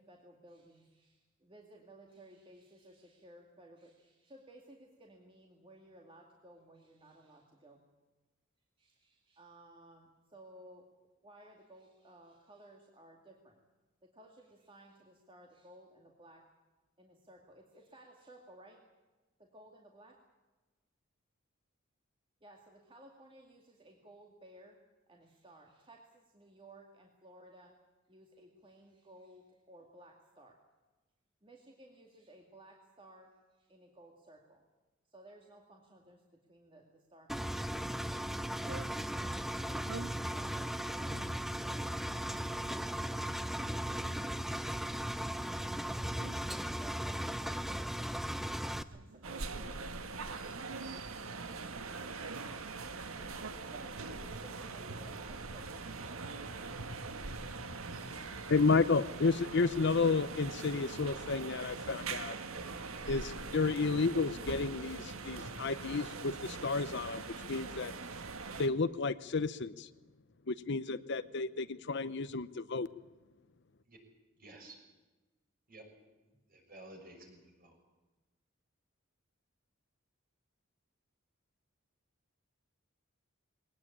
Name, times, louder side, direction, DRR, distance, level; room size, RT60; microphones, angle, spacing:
voice 1, 0.0-7.8 8.8-10.9 11.2-13.6 14.0-16.5 17.0-18.8 19.4-20.2 22.4-24.8 25.1-27.8 28.1-30.6 31.4-34.6 35.1-36.2 36.5-38.4 38.7-41.3 41.7-42.6 44.6-52.7 53.3-56.7, right 1 dB, 25° right, 1 dB, 2.3 m, -58 dB
Engine, 37.3-48.8, equal, ahead, 0.7 m, -37 dB
sound 1, 38.6-39.0 39.7-40.2 41.0-41.5 42.1-42.8 43.7-44.9 45.4-46.4 47.2-48.2 48.9-49.6 50.5-51.1 51.8-52.5 53.1-53.5, right 4 dB, 60° right, 0.6 m, -50 dB
sound 2, 49.2-68.7, right 4 dB, 85° right, 1.6 m, -42 dB
voice 2, 58.5-62.3 63.1-67.2 67.5-67.9 68.6-69.9 70.5-72.9, left 4 dB, 60° left, 14 dB, 0.8 m, -31 dB
voice 3, 74.4-74.8 75.7-75.9 76.2-77.8, right 1 dB, 45° right, 3 dB, 6.3 m, -54 dB
21.5 x 18.5 x 8.8 m, 1.2 s
head